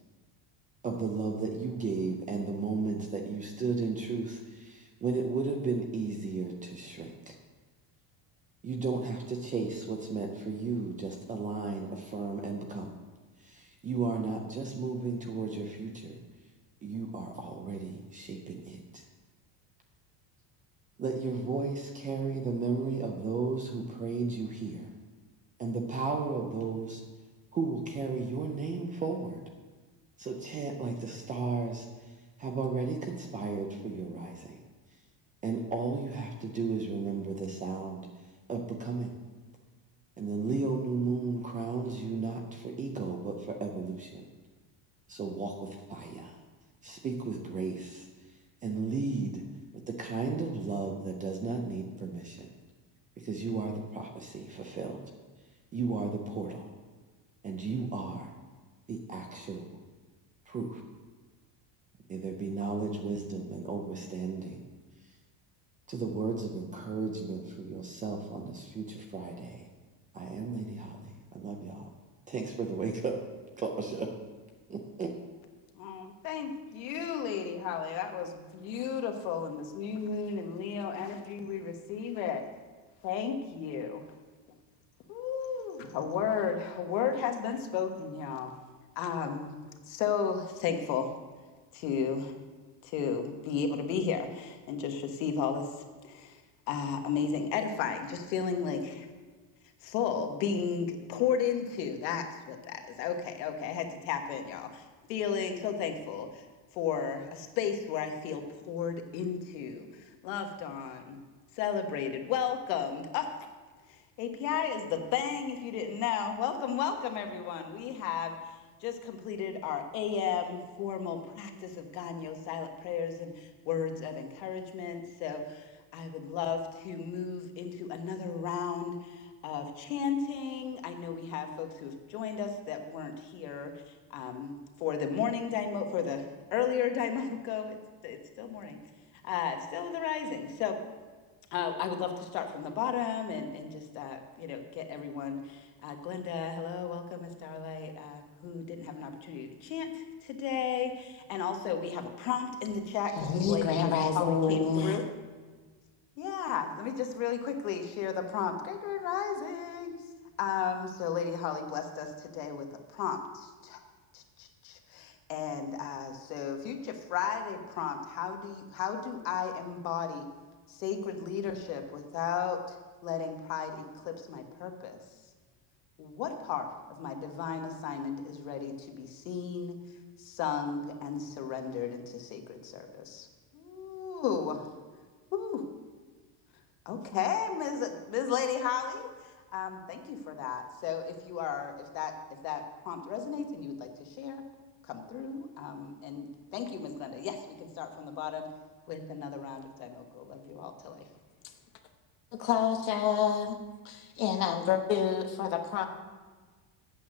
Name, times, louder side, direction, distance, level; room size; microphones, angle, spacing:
voice 1, 0.8-7.3 8.6-12.9 13.4-16.2 16.8-19.0 21.0-24.9 25.6-27.0 27.5-29.4 30.2-34.6 35.4-38.1 38.5-39.2 40.2-44.2 45.1-46.4 46.8-49.4 49.9-52.5 53.2-55.0 55.7-56.7 57.4-58.3 58.9-59.7 60.5-60.8 62.1-64.6 65.0-65.2 65.9-69.7 70.1-71.9 72.3-73.2 73.6-74.1 74.7-75.1, right 4 dB, 20° right, 0.3 m, -34 dB
voice 2, 75.7-82.4 83.0-84.0 85.1-88.6 88.9-89.6 89.8-91.1 91.7-92.3 92.8-95.7 96.0-96.4 96.7-99.1 99.8-104.8 105.1-106.4 106.7-111.2 111.5-113.3 113.9-118.4 118.8-133.7 134.1-136.3 136.5-137.8 138.0-138.8 139.2-140.8 141.5-155.0 156.2-159.9 160.4-162.7 162.9-163.8 164.1-170.3 170.7-175.0 176.0-179.8 180.2-183.3 183.5-184.7 185.3-185.6 186.8-192.1 192.4-194.4 194.9-198.5 198.9-201.1, left 7 dB, 85° left, 1.4 m, -34 dB
voice 3, 153.2-155.0 202.4-203.6 203.8-205.9, left 8 dB, 60° left, 1.3 m, -28 dB
8.6 x 7.4 x 6.4 m
cardioid pair, 165°, 49 cm